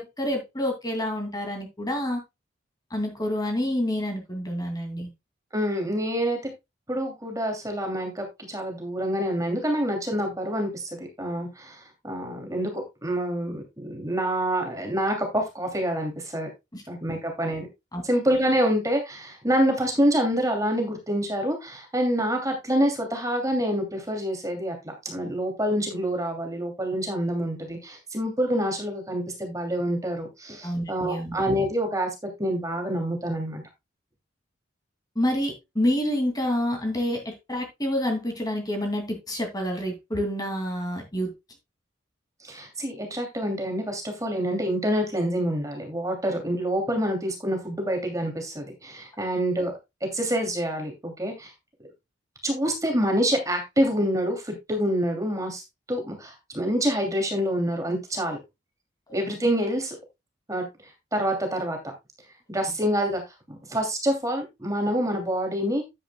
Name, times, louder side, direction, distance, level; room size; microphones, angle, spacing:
voice 1, 0.0-2.2 2.9-5.1 16.7-16.8 17.9-18.1 30.6-31.3 35.2-41.3 59.1-59.2, equal, 20° left, 2.4 m, -28 dB
voice 2, 5.5-6.4 6.9-16.5 16.9-17.7 18.0-33.6 42.4-49.7 50.1-51.5 52.4-55.6 55.9-58.4 59.1-60.0 60.5-60.6 61.1-61.9 62.5-63.2 63.5-65.8, equal, 15° right, 2.8 m, -27 dB
10.0 x 9.8 x 2.3 m
head